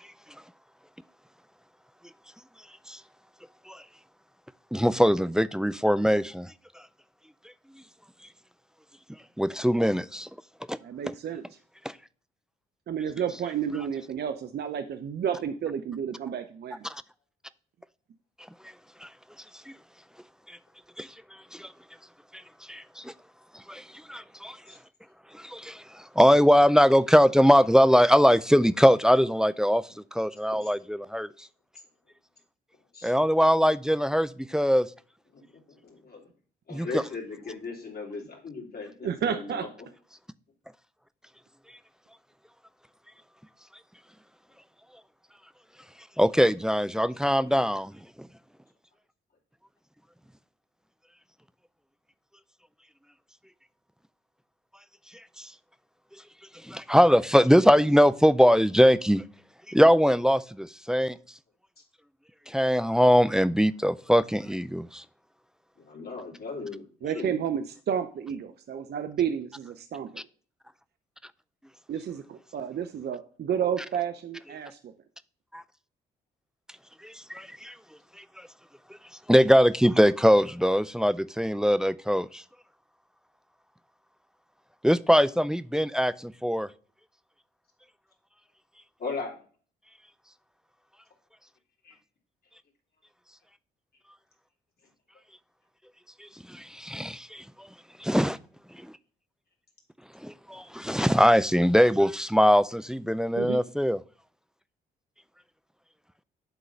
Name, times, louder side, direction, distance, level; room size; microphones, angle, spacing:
voice 1, 4.7-6.5 9.4-10.3 10.7-10.8 16.8-17.0 19.0-19.1 19.7-19.8 20.5-20.6 21.0-21.1 21.5-21.7 22.7-23.1 23.7-23.8 24.1-24.6 25.3-25.8 26.2-29.8 30.1-31.3 33.0-34.9 36.7-37.0 46.2-47.9 55.4-55.5 56.7-59.2 59.7-61.2 62.5-65.0 75.5-75.6 77.0-77.7 79.3-82.4 84.8-86.7 96.2-97.4 98.0-98.4 100.2-104.0, equal, 5° right, 0.4 m, -22 dB
voice 2, 10.8-11.6 12.9-16.8 39.0-39.7 67.0-70.1 71.9-74.9 103.4-103.6, right 8 dB, 50° right, 0.6 m, -31 dB
voice 3, 35.3-36.3 36.7-39.7 47.4-47.5 65.9-67.4 89.0-89.4 91.8-91.9, left 4 dB, 50° left, 2.8 m, -38 dB
8.1 x 3.8 x 5.4 m
hypercardioid pair, 45°, 21 cm